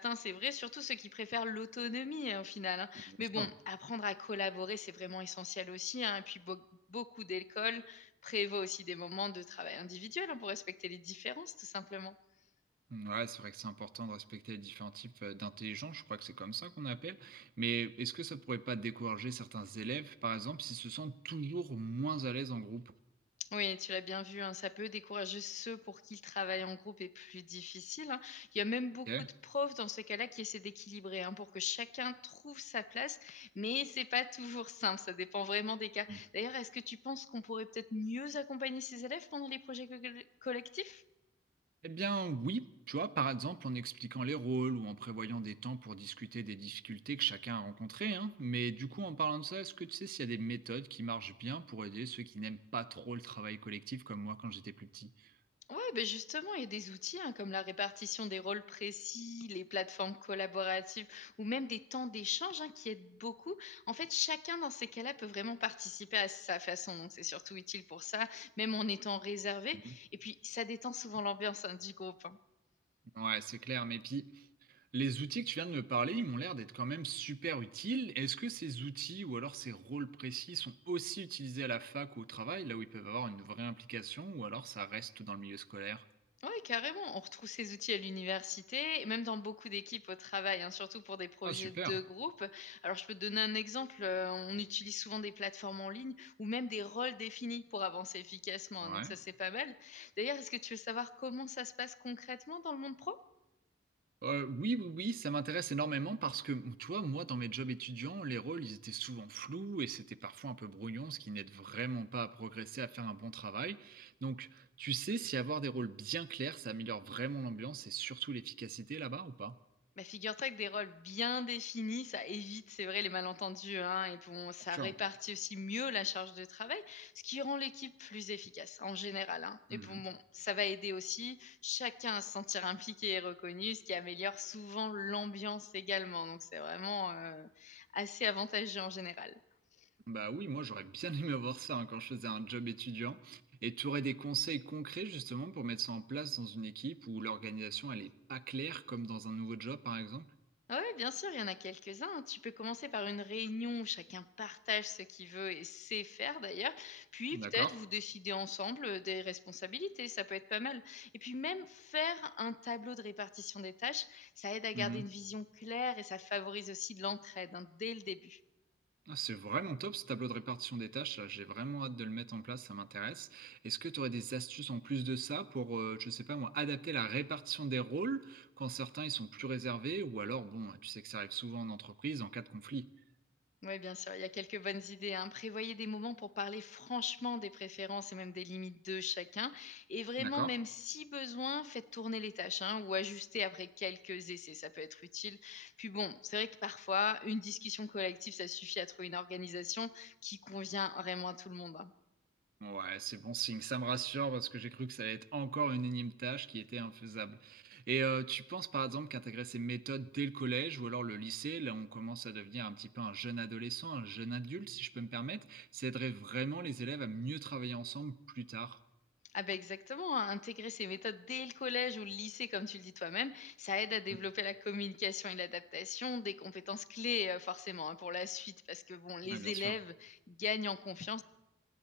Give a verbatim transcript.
Non, c'est vrai, surtout ceux qui préfèrent l'autonomie, heu, au final, hein. Bien Mais bon, sûr. apprendre à collaborer, c'est vraiment essentiel aussi, hein. Et puis beau beaucoup d'écoles prévoient aussi des moments de travail individuel, hein, pour respecter les différences, tout simplement. Mmh, ouais, c'est vrai que c'est important de respecter les différents types, heu, d'intelligence, je crois que c'est comme ça qu'on appelle. Mais est-ce que ça pourrait pas décourager certains élèves, par exemple, s'ils se sentent toujours moins à l'aise en groupe? Oui, tu l'as bien vu, hein, ça peut décourager ceux pour qui le travail en groupe est plus difficile, hein. Il y a même beaucoup OK. de profs dans ces cas-là qui essaient d'équilibrer, hein, pour que chacun trouve sa place, mais c'est pas toujours simple, ça dépend vraiment des cas. Mmh. D'ailleurs, est-ce que tu penses qu'on pourrait peut-être mieux accompagner ces élèves pendant les projets co collectifs? Eh bien, oui, tu vois, par exemple, en expliquant les rôles ou en prévoyant des temps pour discuter des difficultés que chacun a rencontrées, hein. Mais du coup, en parlant de ça, est-ce que tu sais s'il y a des méthodes qui marchent bien pour aider ceux qui n'aiment pas trop le travail collectif comme moi quand j'étais plus petit? Ouais, ben justement, il y a des outils, hein, comme la répartition des rôles précis, les plateformes collaboratives ou même des temps d'échange, hein, qui aident beaucoup. En fait, chacun dans ces cas-là peut vraiment participer à sa façon, donc c'est surtout utile pour ça, même en étant réservé. Mmh. Et puis, ça détend souvent l'ambiance, hein, du groupe, hein. Ouais, c'est clair, mais puis les outils que tu viens de me parler, ils m'ont l'air d'être quand même super utiles. Est-ce que ces outils ou alors ces rôles précis sont aussi utilisés à la fac ou au travail, là où ils peuvent avoir une vraie implication, ou alors ça reste dans le milieu scolaire? Oui, carrément. On retrouve ces outils à l'université et même dans beaucoup d'équipes au travail, hein, surtout pour des Ah projets super. de groupe. Alors, je peux te donner un exemple. euh, On utilise souvent des plateformes en ligne ou même des rôles définis pour avancer efficacement, hein, donc Ouais. ça, c'est pas mal. D'ailleurs, est-ce que tu veux savoir comment ça se passe concrètement dans le monde pro? Heu, oui, oui, oui, ça m'intéresse énormément parce que, tu vois, moi, dans mes jobs étudiants, les rôles, ils étaient souvent flous et c'était parfois un peu brouillon, ce qui n'aide vraiment pas à progresser, à faire un bon travail. Donc, tu sais si avoir des rôles bien clairs, ça améliore vraiment l'ambiance et surtout l'efficacité là-bas ou pas? Bah, figure-toi que des rôles bien définis, ça évite, c'est vrai, les malentendus, hein, et bon, ça Sûr. répartit aussi mieux la charge de travail, ce qui rend l'équipe plus efficace en général, hein. Et bon, Mmh. bon, ça va aider aussi chacun à se sentir impliqué et reconnu, ce qui améliore souvent l'ambiance également. Donc c'est vraiment euh, assez avantageux en général. Bah oui, moi j'aurais bien aimé avoir ça, hein, quand je faisais un job étudiant. Et tu aurais des conseils concrets justement pour mettre ça en place dans une équipe où l'organisation elle est pas claire comme dans un nouveau job par exemple? Oui, bien sûr, il y en a quelques-uns, hein. Tu peux commencer par une réunion où chacun partage ce qu'il veut et sait faire d'ailleurs. Puis peut-être D'accord. vous décidez ensemble euh, des responsabilités, ça peut être pas mal. Et puis même faire un tableau de répartition des tâches, ça aide à garder une Mmh. vision claire et ça favorise aussi de l'entraide, hein, dès le début. Ah, c'est vraiment top ce tableau de répartition des tâches, là, j'ai vraiment hâte de le mettre en place, ça m'intéresse. Est-ce que tu aurais des astuces en plus de ça pour, euh, je sais pas moi, adapter la répartition des rôles quand certains ils sont plus réservés ou alors, bon, tu sais que ça arrive souvent en entreprise en cas de conflit? Oui, bien sûr, il y a quelques bonnes idées, hein. Prévoyez des moments pour parler franchement des préférences et même des limites de chacun. Et vraiment, D'accord? même si besoin, faites tourner les tâches, hein, ou ajustez après quelques essais, ça peut être utile. Puis bon, c'est vrai que parfois, une discussion collective, ça suffit à trouver une organisation qui convient vraiment à tout le monde, hein. Ouais, c'est bon signe, ça me rassure parce que j'ai cru que ça allait être encore une énième tâche qui était infaisable. Et heu, tu penses par exemple qu'intégrer ces méthodes dès le collège ou alors le lycée, là on commence à devenir un petit peu un jeune adolescent, un jeune adulte si je peux me permettre, ça aiderait vraiment les élèves à mieux travailler ensemble plus tard? Ah ben exactement, hein, intégrer ces méthodes dès le collège ou le lycée, comme tu le dis toi-même, ça aide à Mmh. développer la communication et l'adaptation, des compétences clés euh, forcément, hein, pour la suite, parce que bon, Ouais, les bien sûr. élèves gagnent en confiance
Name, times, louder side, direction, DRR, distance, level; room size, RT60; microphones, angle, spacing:
voice 1, 0.0-6.6 6.9-12.1 23.4-29.3 29.5-41.0 55.7-72.4 86.4-103.2 120.0-139.4 150.7-168.4 183.6-201.9 219.3-231.2, left 6 dB, 40° left, 18 dB, 0.5 m, -39 dB
voice 2, 3.2-3.5 12.9-22.9 29.1-29.3 36.1-36.2 41.8-55.3 69.8-69.9 73.1-86.0 91.4-92.0 98.8-99.2 104.2-119.6 124.7-124.9 129.7-130.0 140.1-150.3 157.3-157.7 164.7-165.0 169.1-182.9 190.2-190.5 202.6-218.8 229.2-229.7, right 5 dB, 50° right, 19 dB, 0.5 m, -39 dB
18.0 x 16.5 x 4.3 m, 0.91 s
head